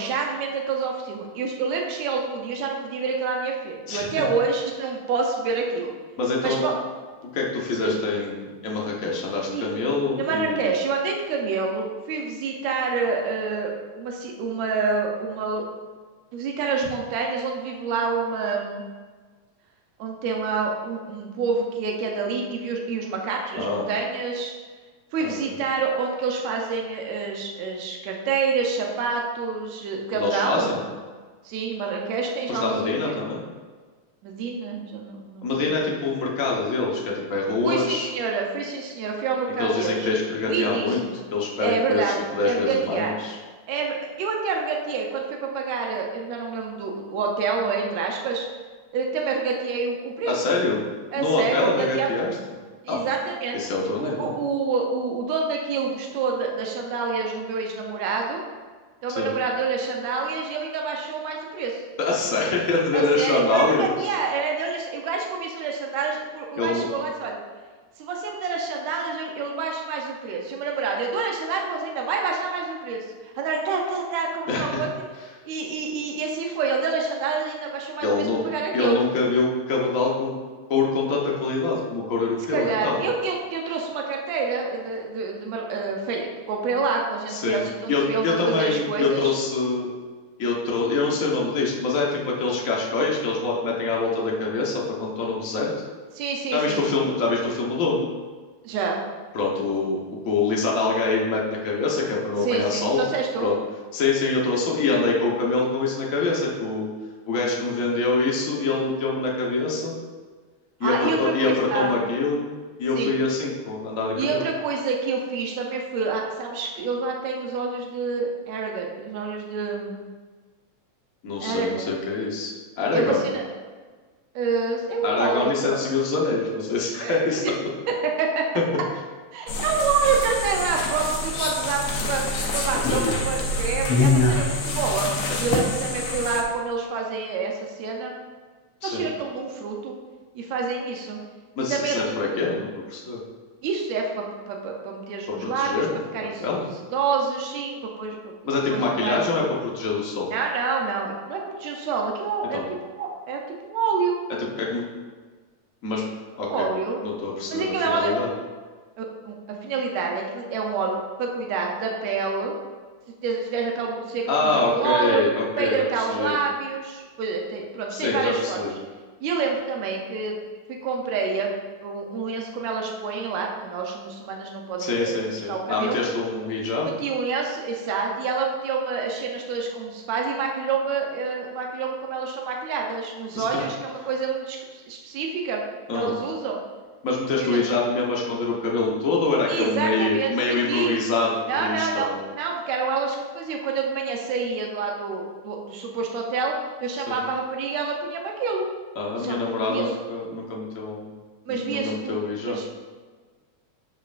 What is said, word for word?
exatamente aqueles obstáculos. Eu, eu lembro que cheguei ao último dia, já não podia ver aquilo à minha frente. Eu até hoje não posso ver aquilo. Mas então, Mas, o que é que tu fizeste em, em Marrakech? Andaste de camelo? Na Marrakech, eu andei de camelo, fui visitar uh, uma, uma, uma... visitar as montanhas, onde vive lá uma... onde tem lá um, um povo que é, que é dali, e vi os, e os macacos, as ah. montanhas. Fui visitar onde que eles fazem as, as carteiras, sapatos, cabedal. Sim, Marrakech tem já. Mas na Medina também? Medina? Já não. A Medina é tipo o mercado deles, que é tipo é ruas. Fui sim senhora, fui sim senhora, fui ao mercado. Eles dizem que tens que regatear muito, que eles pedem é verdade, dez vezes mais. É, eu até regateei, quando fui para pagar, eu já não lembro do, do hotel, entre aspas, também regateei o preço. A sério? A no sério, hotel regateaste? Exatamente. Ah, esse é o, o, o, o dono daquilo gostou das sandálias do meu ex-namorado, então o meu namorado deu-lhe as sandálias e ele ainda baixou mais o preço. A sério? Deu-lhe as sandálias? O gajo começou as sandálias, o gajo chegou lá e disse, olha, se você me der as sandálias, eu, eu baixo mais o preço. E o meu namorado, eu dou as sandálias, você ainda vai baixar mais o preço. André, tá, tá, tá, começou a botar. E, e, e assim foi, ele deu as sandálias e ainda baixou mais o preço para pagar aquilo. Ele nunca viu cabedal com couro com tanta qualidade como o couro europeu. Se calhar, eu, eu, eu trouxe uma carteira de, de, de, de, uh, feita, comprei lá, com a gente Sim. eu, eu, eu também, eu trouxe, eu trouxe, eu não sei o nome disto, mas é tipo aqueles cascóis que eles metem à volta da cabeça para quando estão no deserto. Sim, sim. Já viste sim. o filme, já viste o filme do? Já. Pronto, o, o, o Lisa Dalgai mete na cabeça, que é para não apanhar sol. Sim, sim, eu trouxe e andei com o camelo com isso na cabeça. O, o gajo que me vendeu isso e ele meteu-me na cabeça. E ah, apertou-me apertou aquilo e eu Sim. fui assim, pô, andar aqui. E outra coisa que eu fiz também foi, ah, sabes que eu lá tenho os olhos de Aragorn, os olhos de... Não sei, Aragorn. Não sei o que é isso. Aragorn? Uh, Aragorn, isso é do Senhor dos Anéis, não sei se é isso. É um olho que até lá, pronto, que pode usar para falar para escrever, é muito boa. Eu também fui lá quando eles fazem essa cena, só tiram como um fruto. E fazem isso. Mas isso serve para quê? Não percebo. Isso serve para, para, para, para meter os lábios, para ficarem sedosos, sim. Para depois, para, Mas é tipo maquilhagem ou é para proteger do sol? Não, não, não. Não é para proteger do sol. Aquilo então, é, tipo, é tipo um óleo. É tipo que Mas, ok. Óleo. Não estou a perceber. Mas aquilo é óleo. A, a finalidade é que é um óleo para cuidar da pele. Se tiveres a pele muito seca, ah, ok. Óleo, okay, para hidratar os lábios. Pronto, tem várias formas. E eu lembro também que fui comprei um, um lenço como elas põem lá, porque nós muçulmanas não podem sim, sim, sim. o cabelo. Ah, meteste um hijab? Meti um lenço, exato, e ela meteu-me as cenas todas como se faz e maquilhou-me uh, maquilhou-me como elas são maquilhadas, nos olhos, que é uma coisa muito específica que uhum. elas usam. Mas meteste o hijab mesmo a esconder o cabelo todo ou era aquele meio, meio improvisado? Não, não, não, não, porque eram elas que faziam. Quando eu de manhã saía de lá do, do, do suposto hotel, eu chamava sim. a rapariga e ela punha-me aquilo. Ah, a minha namorada nunca, nunca meteu. Mas via-se.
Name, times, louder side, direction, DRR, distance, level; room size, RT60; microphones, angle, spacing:
voice 1, 0.0-5.9 6.4-6.7 7.8-7.9 9.5-9.7 10.1-15.7 16.3-18.8 20.0-24.5 25.1-30.7 31.4-33.2 34.2-35.7 37.6-40.1 40.5-41.2 41.6-43.2 43.7-48.5 48.9-50.5 51.1-52.2 52.8-53.6 54.0-58.4 59.0-61.8 62.9-67.4 68.0-75.1 75.5-79.0 82.5-89.3 96.1-96.8 98.6-99.0 102.4-103.5 110.8-112.0 112.9-113.1 114.2-120.0 121.4-121.9 122.9-123.4 124.4-125.8 127.0-127.5 128.0-128.5 129.3-131.8 132.1-132.2 132.5-135.1 135.4-138.1 138.8-139.9 140.4-141.2 141.7-142.1 143.6-145.9 146.1-146.4 146.9-148.3 148.7-149.3 150.3-154.2 156.4-157.0 157.5-158.1 159.0-162.5 163.2-165.2 165.6-168.6 169.2-170.4 170.7-171.5 171.8-175.2 175.5-176.0 176.8-185.6 185.9-186.6 187.4-187.6 189.5-191.0 191.5-198.7 199.2-199.9 201.5-202.2 202.4-202.7, right 5 dB, 75° right, 1 dB, 2.0 m, -27 dB
voice 2, 3.9-4.2 6.2-6.6 7.3-10.6 23.5-23.8 25.2-25.4 30.1-30.8 32.5-33.4 35.4-38.1 39.6-41.0 41.3-43.4 50.3-50.9 51.2-52.3 52.9-53.1 53.5-54.3 59.2-59.3 62.0-64.1 66.6-66.8 74.5-74.9 78.0-78.4 78.7-80.4 80.7-83.0 87.3-87.6 87.9-89.9 90.4-95.7 96.5-98.1 99.3-100.0 100.2-103.0 103.4-103.6 103.9-106.9 107.3-109.9 110.8-112.5 112.8-114.4 121.2-122.5 122.8-123.3 125.0-127.7 132.7-133.1 138.8-139.1 141.6-143.2 145.4-145.9 146.4-146.6 148.4-150.3 152.5-152.6 154.4-154.8 155.8-156.0 156.4-156.7 157.0-158.3 164.3-165.8 166.1-166.4 167.9-168.7 174.8-176.9 183.3-183.7 185.9-186.1 187.0-192.2 197.1-197.2 198.9-201.1 201.5-202.6, left 3 dB, 85° left, -3 dB, 0.7 m, -25 dB
sound 1, 129.5-136.4, left 2 dB, 65° left, 1.5 m, -25 dB
13.5 x 5.4 x 2.5 m, 1.4 s
omnidirectional pair, 3.4 m